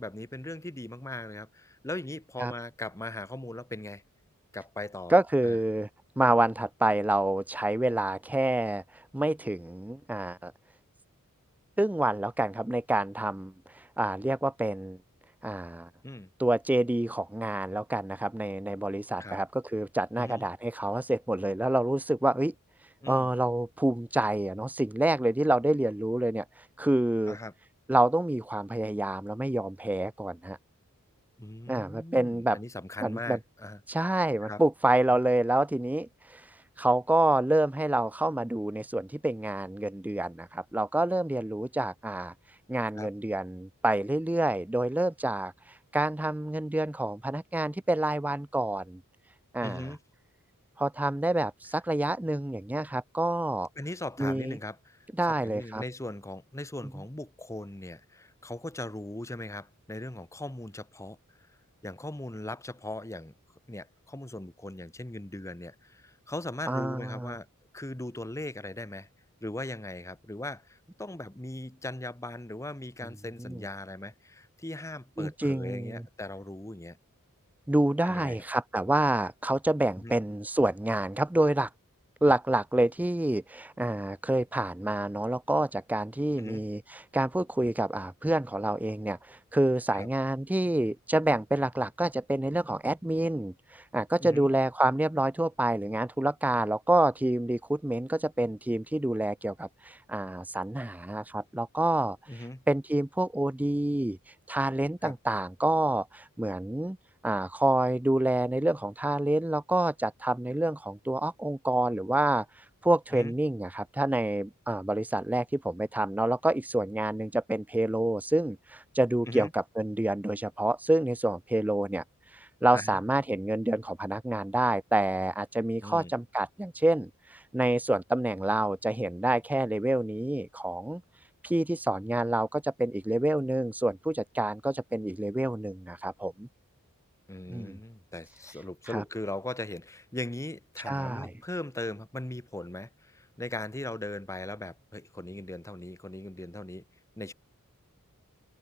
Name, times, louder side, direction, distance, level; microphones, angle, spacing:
voice 1, 0.0-4.0 4.5-5.2 5.4-5.6 16.0-16.3 19.2-19.4 20.2-20.5 23.0-23.3 27.3-27.5 31.4-33.8 34.4-34.6 42.9-43.1 49.6-50.0 53.8-61.2 61.8-63.3 63.7-67.5 67.7-69.1 69.4-77.0 78.0-78.4 80.0-80.2 86.4-86.6 89.9-90.1 94.2-94.5 102.3-102.6 105.0-105.1 113.1-113.3 119.3-119.5 122.7-123.0 125.8-126.1 137.3-146.8 147.2-147.3, left 1 dB, 15° left, 1.2 m, -39 dB
voice 2, 5.1-5.9 6.2-10.5 11.8-15.0 15.4-15.9 16.4-22.5 22.8-27.4 27.9-30.6 31.7-32.6 33.0-33.4 33.9-49.0 49.5-49.9 50.8-53.7 54.2-54.6 55.2-55.8 66.7-67.3 73.5-73.6 75.2-76.0 77.7-81.7 82.2-107.0 107.2-131.0 131.4-136.5 137.5-137.8 138.9-139.0 140.9-141.3, right 1 dB, 5° right, 0.4 m, -28 dB
head